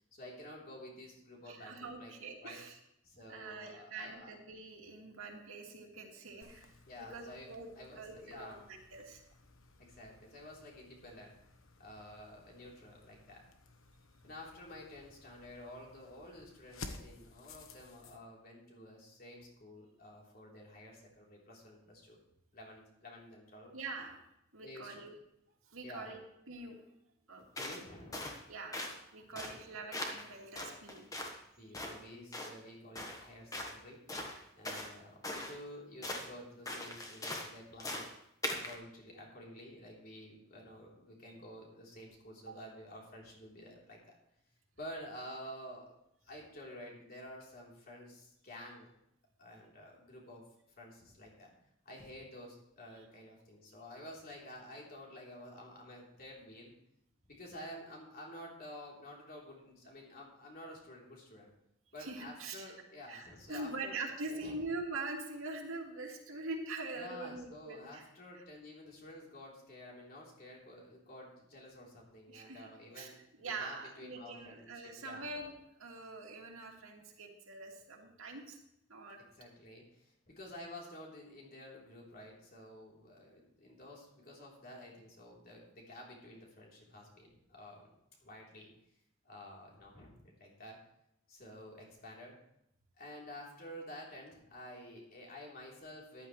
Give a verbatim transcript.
So I cannot go with this group of bathroom like that, Okay. right? Uh, So you uh, I, can't uh, be in one place, you can say, yeah, because so of I, both I was, uh, yeah, factors. exactly. So I was like independent, uh, neutral like that. And after my tenth standard, all the all the students, I think all of them uh, went to a same school uh, for their higher secondary, plus one, plus two, eleventh, eleventh and twelfth. Yeah, we They call used it, to, we call yeah, it P U. Uh, P U, yeah, we call it eleventh and twelfth as P U. P U. So we, so we call it higher secondary. And uh, we do used to go to the same school, their plan according to the, accordingly. Like we, you know, we can go to the same school so that we, our friendship will be there like that. But uh, I told you right, there are some friends gang and uh, group of friends is like that. I hate those uh, kind of things. So I was like, I, I thought like I was, I'm, I'm a third wheel because I am, I'm, I'm not, uh, not at all good. in- I mean, I'm, I'm not a student, good student. But Yeah. after, yeah, so But after after seeing ten, your marks, you are the best student yeah, among so people. after ten, even the students got scared. I mean, not scared, got, got jealous or something, and uh, even the gap Yeah, between we our can uh, friendship, yeah, somewhere uh, even our friends get jealous sometimes. Not. exactly. Because I was not in, in their group, right? So uh, in those, because of that, I think so. The the gap between the friendship has been um, widely, uh, you know, like that. So expanded. And after that, and I I myself went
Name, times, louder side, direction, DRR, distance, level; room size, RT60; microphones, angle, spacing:
voice 1, 0.1-2.1 2.4-2.6 3.0-4.3 6.8-8.7 9.8-11.3 11.8-13.4 14.2-22.2 22.5-23.7 24.6-25.2 25.8-26.2 27.5-28.4 29.3-29.7 31.6-34.0 34.5-38.1 38.5-44.2 44.8-45.9 46.2-48.9 49.4-50.5 50.8-51.5 51.9-56.7 57.3-61.5 61.9-64.0 64.3-64.6 66.9-75.3 79.3-87.9 88.2-88.7 89.2-90.8 91.3-92.4 93.0-96.3, left 1 dB, 45° left, -3 dB, 3.6 m, -51 dB
voice 2, 1.5-2.7 3.3-6.7 7.0-7.7 7.9-9.2 23.7-24.2 24.5-25.1 25.7-26.2 26.5-26.8 27.3-27.4 28.5-31.1 42.5-42.6 62.0-62.6 63.1-68.0 72.3-73.1 73.4-78.6 78.9-79.2, right 3 dB, 90° right, 0 dB, 2.4 m, -44 dB
sound 1, 6.4-18.2, left 3 dB, 85° left, 1.2 m, -55 dB
footsteps-wet-sand, 27.6-27.8 28.1-28.4 28.7-29.0 29.3-29.6 29.9-30.3 30.5-31.4 31.7-32.0 32.3-32.5 32.9-33.2 33.5-33.8 34.1-34.9 35.2-35.5 36.0-36.3 36.6-37.5 37.8-38.1 38.4-38.7, left 1 dB, 15° left, 1.4 m, -40 dB
14.0 x 11.0 x 3.2 m, 0.79 s
head